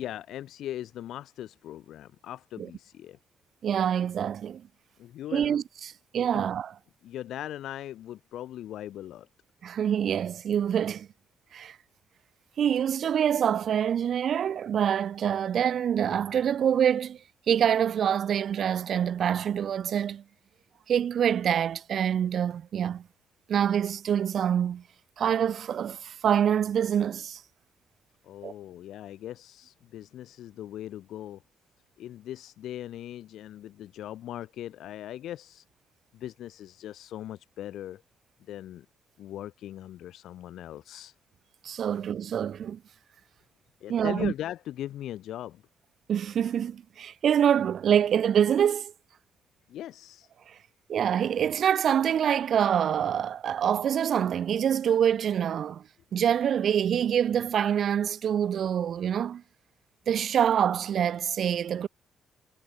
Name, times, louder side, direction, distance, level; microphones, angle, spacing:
voice 1, 0.0-3.2 5.0-5.6 6.3-6.5 7.0-9.3 28.2-31.4 32.0-35.7 36.1-38.0 38.5-38.9 39.2-41.2 43.8-45.6 49.7-50.3, left 12 dB, 80° left, 5.8 m, -39 dB
voice 2, 3.6-4.7 5.3-6.7 9.6-11.1 11.5-11.8 12.6-17.2 17.5-20.2 20.9-23.1 23.5-24.8 25.2-27.4 28.4-28.5 41.6-42.8 43.9-44.3 46.1-48.9 50.9-55.8 56.1-59.4 60.1-61.9, right 9 dB, 60° right, 0.9 m, -26 dB
cardioid pair, 90°, 0 cm